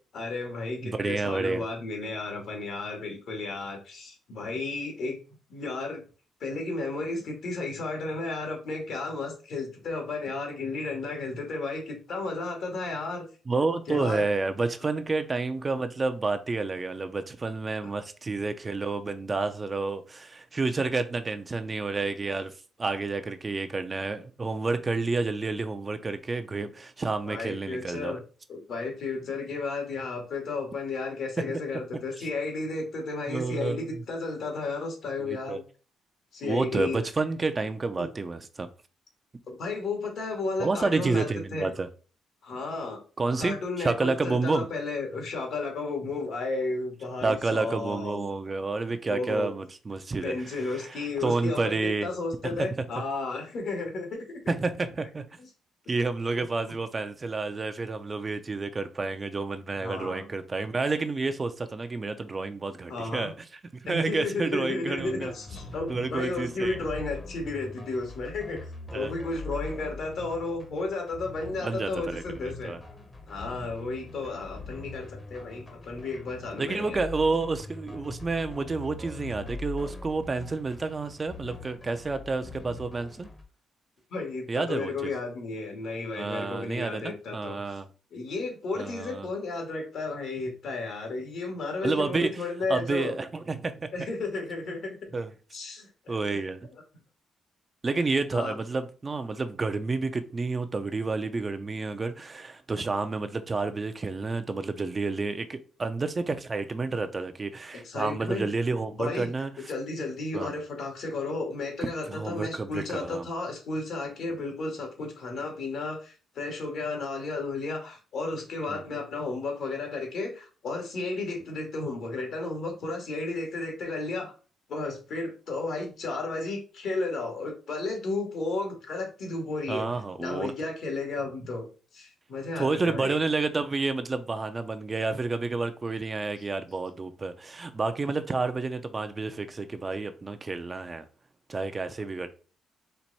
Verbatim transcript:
अरे भाई कितने बढ़िया सालों बढ़िया। बाद मिले यार अपन, यार बिल्कुल यार। भाई एक यार, पहले की मेमोरीज कितनी सही साट है ना यार अपने, क्या मस्त खेलते थे अपन यार, गिल्ली डंडा खेलते थे भाई, कितना मजा आता था यार। वो तो है यार यार, बचपन के टाइम का मतलब बात ही अलग है। मतलब बचपन में मस्त चीजें खेलो, बिंदास रहो। फ्यूचर का इतना टेंशन नहीं हो रहा है कि यार आगे जा करके ये करना है। होमवर्क कर लिया, जल्दी जल्दी होमवर्क करके घे- शाम में भाई खेलने निकल फ्यूचर, जाओ। भाई फ्यूचर की बात यहाँ पे तो अपन यार कैसे कैसे करते थे, सीआईडी देखते थे भाई, सीआईडी हाँ, कितना चलता था यार उस टाइम वही तो। यार। वो तो सीआईडी। है, बचपन के टाइम का बात ही मस्त था। भाई वो पता है वो वाला बहुत सारी कार्टून चीजें थी, डालते मेन थे। बात है। हाँ कौन सी? कार्टून शाकाला नेटवर्क का बूम चलता था बूम। पहले, शाका लाका बूम बूम आए। भाई शाकाला का बूम बूम साहब, हो गया, और भी क्या क्या वो मस्त मस्त चीजें। पेंसिल उसकी उसकी सोन बारे में परी। कितना सोचते थे। हाँ कि हम लोग के पास भी वो पेंसिल आ जाए, फिर हम लोग भी ये चीजें कर पाएंगे, जो मन में आएगा ड्राइंग हाँ कर पाएंगे। मैं लेकिन ये सोचता था ना कि मेरा तो ड्राइंग बहुत हाँ घटिया हाँ। है। मैं कैसे ड्राइंग करूंगा तो अगर भाई कोई चीज उसकी भी सही ड्राइंग अच्छी भी रहती थी उसमें। वो है। भी कुछ ड्राइंग करता था और वो हो जाता था, बन बन जाता था जाता वो था, जैसे लेकिन वो तैसे। तो है। हाँ वही तो अपन भी कर सकते हैं भाई, अपन भी एक बार चालू लेकिन वो करेंगे। कै- वो उस उसमें मुझे वो चीज़ नहीं आती कि वो उसको वो पेंसिल मिलता कहाँ से है, मतलब क- कैसे आता है उसके पास वो पेंसिल। भाई इतना याद तो है वो मेरे को भी चीज़? याद नहीं है, नहीं भाई मेरे को हाँ, भी नहीं नहीं याद है याद है ना। इतना तो। हाँ। ये कौन चीजें हाँ, कौन याद रखता है भाई इतना यार, ये मार्वल मतलब की अभी मूवी थोड़ी ना है जो। अभी वही है। लेकिन ये था हाँ मतलब ना, मतलब गर्मी भी कितनी है, वो तगड़ी वाली भी गर्मी है अगर। तो शाम में मतलब चार बजे खेलना है तो मतलब जल्दी जल्दी एक अंदर से एक एक्साइटमेंट रहता था कि हाँ मतलब एक्साइटमेंट। जल्दी जल्दी होमवर्क भाई करना है। जल्दी जल्दी, हाँ, अरे फटाक से करो। मैं तो क्या करता था, मैं होमवर्क स्कूल कंप्लीट से आता करना। था, स्कूल से आके बिल्कुल सब कुछ खाना पीना, फ्रेश हो गया, नहा लिया धो लिया, और उसके बाद मैं अपना होमवर्क वगैरह करके, और सीआईडी देखते देखते होमवर्क, रिटर्न होमवर्क पूरा सीआईडी देखते देखते कर लिया। बस फिर तो भाई चार बजे खेले जाओ, भले धूप हो, कड़कती धूप हो रही है, हाँ हाँ, ना वो भैया खेलेंगे हम तो। मजे थोड़े आते थे थोड़े बड़े भाई। होने लगे तब ये मतलब बहाना बन गया, या फिर कभी कभार कोई नहीं आया कि यार बहुत धूप है। बाकी मतलब चार बजे नहीं तो पाँच बजे फिक्स है कि भाई अपना खेलना है, चाहे कैसे भी कर।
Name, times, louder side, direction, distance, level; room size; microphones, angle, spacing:
voice 1, 0.1-5.2 5.5-6.0 6.4-13.3 13.9-14.3 27.3-28.2 28.5-35.6 36.3-37.0 38.0-38.1 39.5-41.7 42.4-43.0 43.4-48.2 49.1-49.5 50.2-54.5 55.4-55.5 56.3-56.5 59.8-60.3 62.9-63.3 63.8-68.7 68.9-72.8 73.3-77.0 84.1-87.6 88.1-93.1 93.9-95.1 95.5-96.4 98.3-98.6 107.7-108.5 108.9-109.3 109.7-124.3 124.7-131.7 131.9-133.2, left 3 dB, 70° left, 1.9 m, -33 dB
voice 2, 0.8-1.6 13.5-22.5 22.8-28.2 31.5-31.6 33.3-34.0 35.2-35.6 36.4-38.7 40.6-41.9 43.2-44.7 47.2-52.1 52.4-52.7 54.5-55.2 55.9-63.5 63.7-65.3 65.9-66.8 68.9-69.1 71.6-72.8 76.6-83.3 84.5-85.1 86.2-87.9 88.8-89.3 91.8-92.3 92.7-93.9 95.1-95.3 96.1-96.6 97.8-109.5 110.3-110.6 111.8-113.3 118.7-118.8 129.7-130.5 132.6-141.1 141.5-142.3, right 3 dB, 30° right, 0.5 m, -30 dB
sound 1, 65.0-83.4, left 3 dB, 25° left, 0.9 m, -42 dB
4.4 x 2.6 x 4.1 m
cardioid pair, 90°, 0 cm